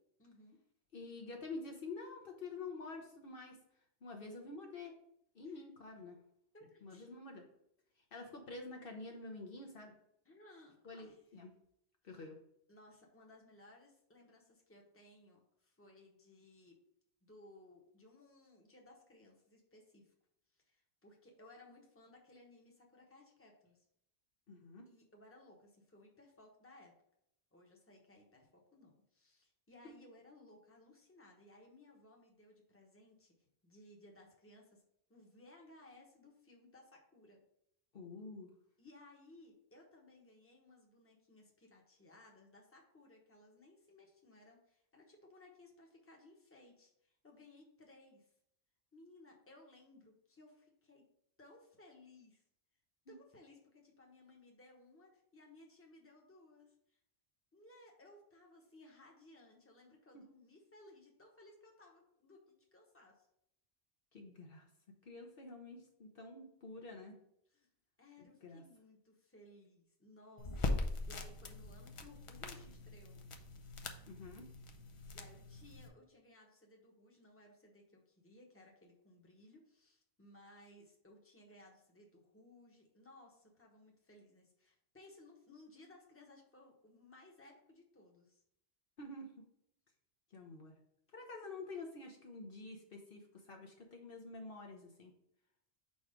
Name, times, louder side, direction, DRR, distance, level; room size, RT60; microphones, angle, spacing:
voice 1, 0.2-0.6 5.4-5.7 6.5-7.1 10.2-11.2 12.1-12.2 12.7-16.8 17.2-20.1 20.5-23.8 24.8-26.9 27.5-33.3 33.6-34.8 35.1-37.4 38.8-48.3 48.9-51.0 51.4-52.4 53.1-57.0 57.5-63.3 67.5-67.7 68.0-73.3 75.1-88.4, left 2 dB, 15° left, 0 dB, 1.0 m, -61 dB
voice 2, 0.9-3.6 4.0-4.9 5.3-6.2 6.8-7.5 8.0-9.9 10.8-11.5 12.0-12.4 24.5-24.8 29.8-30.0 37.9-38.5 53.1-53.2 60.1-60.2 64.1-64.7 65.0-67.2 68.2-68.6 74.1-74.5 89.0-89.4 90.3-90.7 91.1-95.1, left 3 dB, 60° left, 1 dB, 1.0 m, -48 dB
sound 1, 70.4-75.9, left 2 dB, 40° left, 0.5 m, -42 dB
4.7 x 4.2 x 4.9 m, 0.73 s
omnidirectional pair, 1.1 m